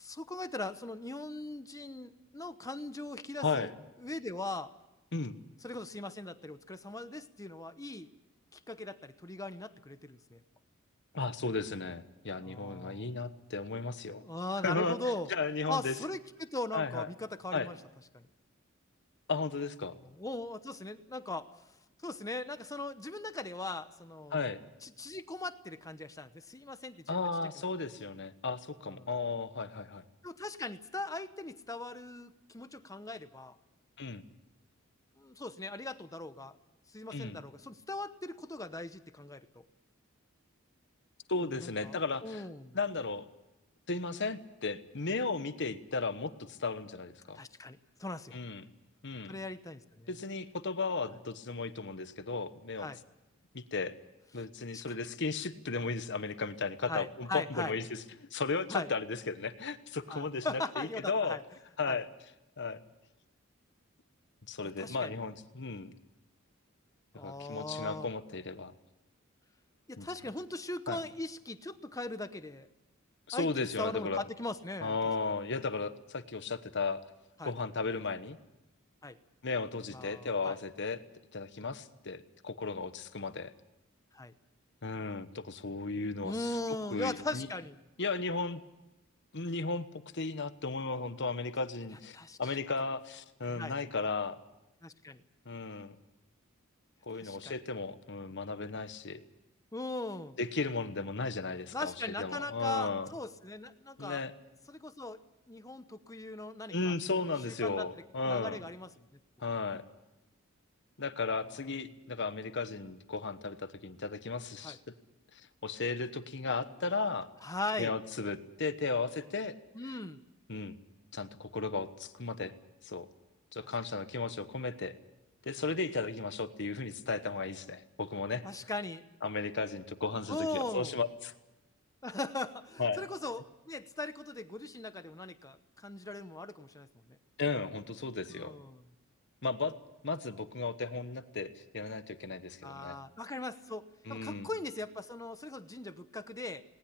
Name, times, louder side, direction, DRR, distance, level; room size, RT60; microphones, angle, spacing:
voice 1, 0.0-3.7 4.0-4.7 5.6-8.1 8.5-10.4 12.4-13.1 14.2-15.3 15.7-17.8 18.1-18.3 20.0-21.5 22.0-24.5 24.8-27.3 27.5-27.6 28.8-29.1 30.2-33.5 35.2-36.6 36.9-39.6 41.4-42.8 47.3-48.4 49.3-50.1 52.8-53.0 54.7-55.0 56.9-57.7 58.7-58.9 60.1-61.4 61.9-62.0 64.6-65.2 67.2-68.1 69.9-72.7 73.3-75.0 77.4-77.5 79.0-79.2 79.9-80.6 81.6-81.7 84.1-84.3 86.2-87.8 92.1-92.6 93.5-93.7 94.8-95.2 97.1-97.6 99.7-100.4 101.7-104.2 104.7-105.2 105.5-106.9 107.5-107.9 108.2-109.1 114.6-114.8 117.4-117.9 119.7-120.2 128.4-129.0 130.3-130.9 132.0-137.2 138.3-138.9 142.6-146.6, left 2 dB, 15° left, 11 dB, 0.9 m, -40 dB
voice 2, 3.4-3.7 5.1-5.4 11.1-14.2 14.6-15.0 15.3-15.9 16.7-17.1 17.5-17.7 19.3-19.9 24.3-24.6 27.1-30.0 34.0-34.2 37.1-37.4 41.3-42.4 42.7-43.2 43.9-47.4 48.3-48.6 49.0-49.4 50.1-52.9 53.5-53.9 54.3-61.4 61.8-62.1 62.6-62.8 64.5-65.9 67.2-68.7 70.0-70.1 70.9-71.0 73.3-74.2 74.8-77.0 77.4-78.4 79.4-81.0 81.3-83.5 84.8-86.5 86.9-87.5 88.0-88.6 89.3-89.9 90.1-94.4 95.5-96.0 97.1-99.2 100.4-103.1 104.0-104.3 106.7-108.6 109.4-109.8 111.0-114.8 115.3-117.3 117.8-119.5 120.5-120.7 121.1-122.5 122.8-123.1 123.5-124.9 125.4-128.5 129.2-131.3 132.8-133.0 137.4-138.5 139.4-139.7 140.0-143.0 144.1-144.5, left 4 dB, 60° left, 11 dB, 1.2 m, -35 dB
19.0 x 19.0 x 10.0 m, 0.96 s
head